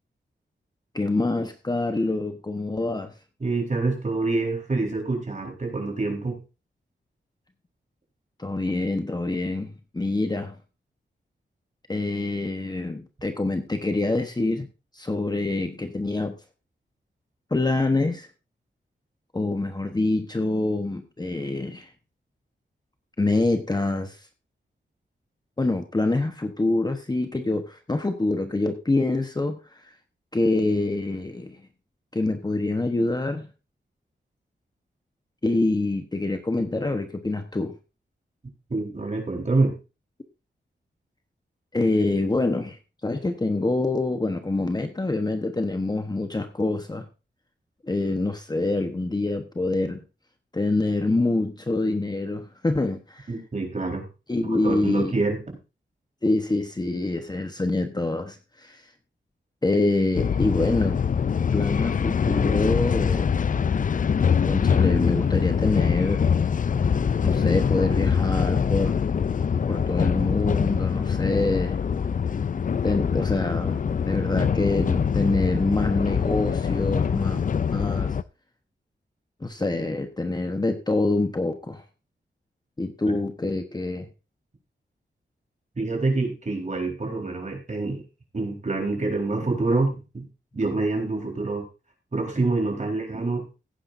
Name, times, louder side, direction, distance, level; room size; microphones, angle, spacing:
voice 1, 0.9-3.1 8.4-10.6 11.9-14.7 14.9-16.4 17.5-18.3 19.3-21.9 23.2-24.2 25.6-29.6 30.3-31.6 32.1-33.5 35.4-37.8 41.7-47.1 47.8-50.0 50.5-53.3 54.3-55.1 56.2-58.8 59.6-61.1 61.5-63.4 64.4-66.2 67.2-69.0 69.7-71.9 72.8-77.4 77.7-78.2 79.4-81.8 82.8-84.1, left 2 dB, 20° left, 1.1 m, -26 dB
voice 2, 3.4-6.4 38.7-39.8 53.3-54.1 54.4-55.4 83.1-83.2 85.8-88.0 88.3-90.3 90.5-91.6 92.1-93.4, right 3 dB, 40° right, 4.2 m, -26 dB
sound 1, 60.1-78.2, left 7 dB, 45° left, 0.4 m, -24 dB
16.5 x 9.7 x 2.6 m
wide cardioid pair, 90°, 19 cm